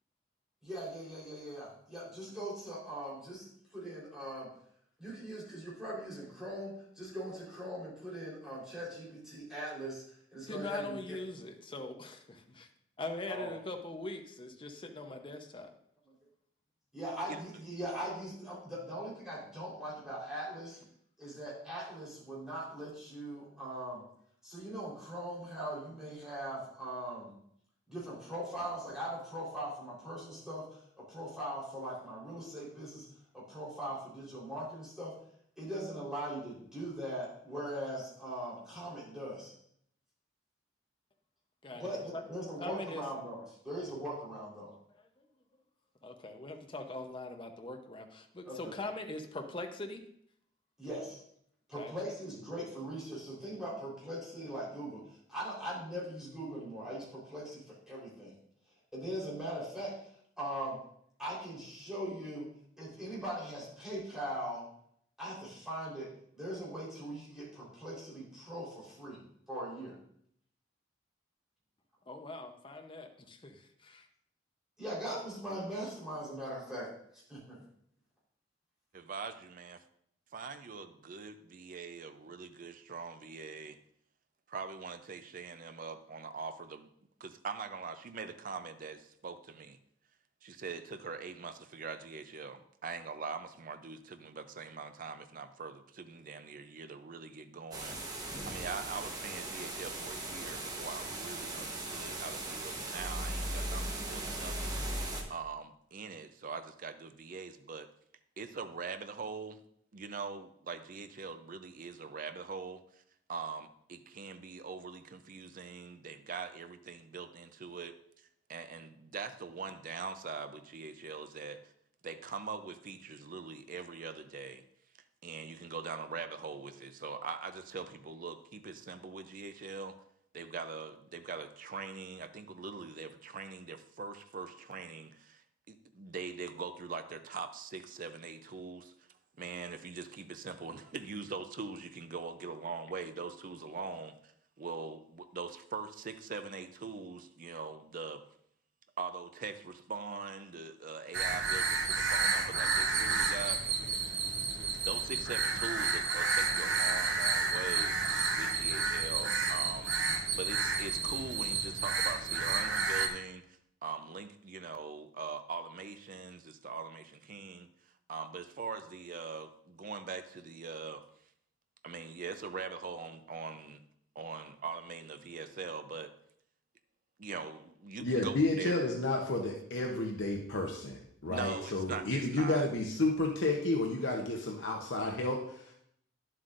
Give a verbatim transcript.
Yeah, yeah, yeah, yeah, yeah. Yeah, just go to, um, just put in, um, you can use, because you're probably using Chrome, just go into Chrome and put in um, ChatGPT Atlas. And it's going to I don't use it, so I've had oh. it in a couple of weeks. It's just sitting on my desktop. Yeah, I yeah I use the, the only thing I don't like about Atlas is that Atlas will not let you. Um, so you know in Chrome how you may have um, different profiles. Like I have a profile for my personal stuff, a profile for like my real estate business, a profile for digital marketing stuff. It doesn't allow you to do that, whereas um, Comet does. Got but it. there's a workaround though. There is a workaround though. Okay, we have to talk offline about the workaround. But okay. So Comet is Perplexity? Yes. Perplexity is great for research. So think about Perplexity like Google. I don't I never use Google anymore. I use Perplexity for everything. And then as a matter of fact, um, I can show you if anybody has PayPal, I have to find it. There's a way to where you can get Perplexity Pro for free for a year. Oh wow, find that. Yeah, God was my mastermind, as a matter of fact. Advise you, man. Find you a good V A, a really good, strong V A. Probably want to take Shay and them up on the offer. Because I'm not going to lie, she made a comment that spoke to me. She said it took her eight months to figure out G H L. I ain't going to lie, I'm a smart dude. It took me about the same amount of time, if not further. It took me damn near a year to really get going. I mean, I, I was paying G H L for a year before I really understood how to do it. Now I ain't got time to do nothing um, in it, so I just got good V As. But it's a rabbit hole, you know, like G H L really is a rabbit hole. Um, it can be overly confusing. They've got everything built into it. And, and that's the one downside with G H L is that they come up with features literally every other day. And you can go down a rabbit hole with it. So I, I just tell people, look, keep it simple with G H L. They've got a they've got a training. I think literally they have a training, their first first training. They they go through like their top six, seven, eight tools. Man, if you just keep it simple and use those tools, you can go get a long way. Those tools alone will, those first six, seven, eight tools, you know, the auto text respond, the uh, A I built into the phone number like this really got. Those six, seven tools will, will take you a long, long way with G H L. Um, but it's it's cool when you just talk about C R M building, um, link, you know, uh, automations. It's the automation king. Um, but as far as the uh, going back to the, uh, I mean, yeah, it's a rabbit hole on on on automating the V S L, but you know, you yeah, can go V H L is not for the everyday person, right? No, so not, either you got to be super techie or you got to get some outside help.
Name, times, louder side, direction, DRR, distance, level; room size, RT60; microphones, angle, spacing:
voice 1, 0.6-3.5 3.7-4.5 5.0-10.0 10.3-11.2 13.3-13.5 16.9-20.8 21.2-24.0 24.4-27.3 27.9-30.6 31.0-33.1 33.3-35.1 35.6-39.5 41.7-44.7 48.4-48.7 50.8-51.2 51.7-55.0 55.3-58.3 58.9-59.9 60.4-60.8 61.2-62.5 62.8-64.7 65.2-66.1 66.4-69.2 69.5-70.0 74.8-77.6, right 1 dB, 5° right, -8 dB, 3.9 m, -40 dB
voice 2, 10.5-12.7 13.0-15.7 41.6-42.2 42.6-43.0 46.0-50.0 51.7-51.9 72.1-74.1, left 2 dB, 25° left, 5 dB, 0.8 m, -42 dB
voice 3, 78.9-79.8 80.3-83.8 84.5-86.9 87.2-89.8 90.4-107.9 108.4-109.6 109.9-112.8 113.3-121.7 122.0-124.6 125.2-130.0 130.3-138.9 139.4-144.3 144.6-148.2 149.0-153.6 154.8-158.0 158.3-167.7 168.1-171.0 171.8-173.8 174.2-176.1 177.2-178.8 181.3-182.6, right 5 dB, 45° right, 9 dB, 0.5 m, -42 dB
sound 1, 97.7-105.2, right 1 dB, 20° right, 1.0 m, -38 dB
sound 2, 151.1-163.1, right 5 dB, 75° right, 1.1 m, -31 dB
voice 4, 178.0-185.7, left 2 dB, 70° left, 1 dB, 0.8 m, -31 dB
10.5 x 7.6 x 2.5 m, 0.67 s
head